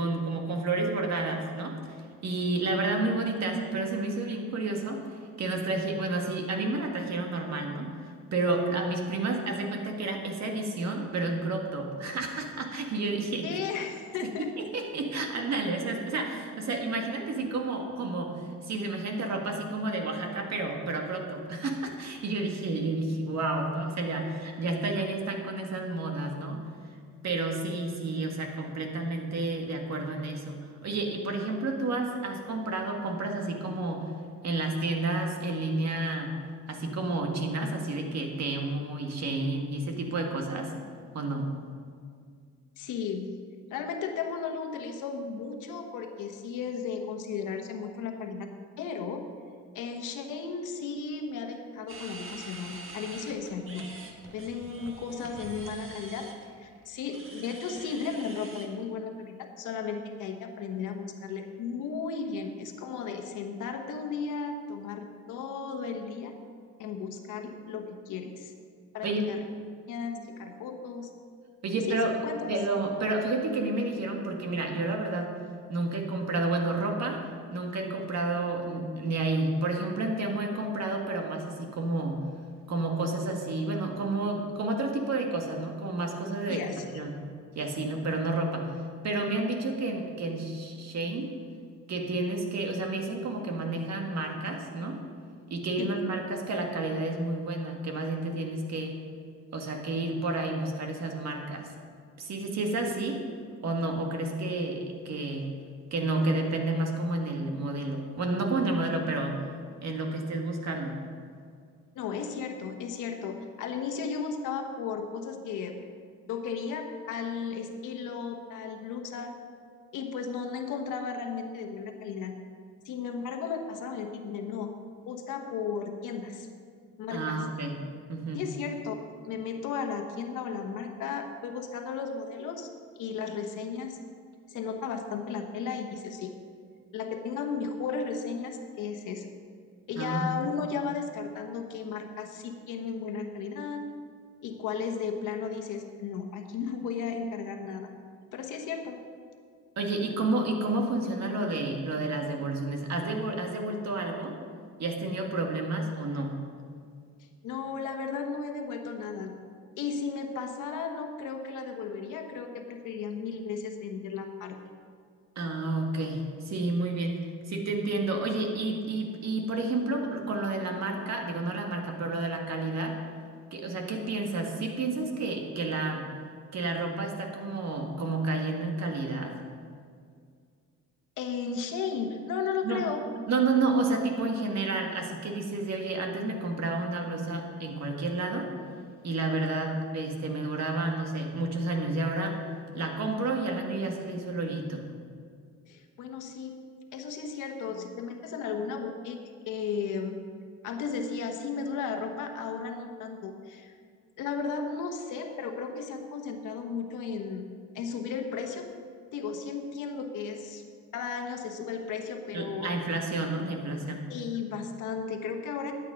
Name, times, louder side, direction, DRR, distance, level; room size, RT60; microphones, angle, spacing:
voice 1, 0.0-5.1 5.4-7.9 8.3-13.5 14.2-14.3 14.6-26.6 27.2-34.0 34.4-36.4 36.7-40.8 41.1-41.5 69.0-69.3 71.6-72.2 72.5-75.3 75.7-77.2 77.5-82.2 82.7-86.6 86.9-87.2 87.6-88.7 89.0-91.3 91.9-95.0 95.5-99.0 99.5-101.7 102.2-103.2 103.6-105.5 105.9-109.4 109.8-111.0 127.1-127.8 128.1-128.4 140.0-140.5 149.8-154.3 154.8-156.3 165.4-167.2 167.5-173.0 173.5-176.1 176.5-179.4 182.6-182.8 183.3-188.5 189.0-192.4 192.7-194.9 212.3-214.1, right 2 dB, 60° right, 2 dB, 1.8 m, -30 dB
voice 2, 13.4-14.5 42.8-43.3 43.7-48.5 48.8-49.3 49.7-53.9 54.3-56.3 56.6-66.3 66.8-68.5 68.9-69.5 69.9-71.1 71.7-72.6 86.5-86.8 95.8-95.9 111.9-115.7 116.3-119.3 119.9-122.4 122.8-124.7 125.0-126.5 127.0-127.4 128.3-128.9 129.2-132.7 132.9-134.0 134.5-136.3 136.9-139.3 139.9-143.9 144.4-147.9 148.3-149.0 157.4-159.4 159.8-164.6 181.2-183.0 195.7-196.6 196.9-199.2 199.5-200.2 200.6-203.7 204.2-207.5 207.7-208.7 209.1-210.6 210.9-212.7 214.1-215.7, left 6 dB, 90° left, 5 dB, 1.2 m, -35 dB
sound 1, 51.9-58.7, right 3 dB, 45° right, 1.6 m, -45 dB
12.5 x 8.5 x 5.2 m, 2.1 s
cardioid pair, 90°, 30 cm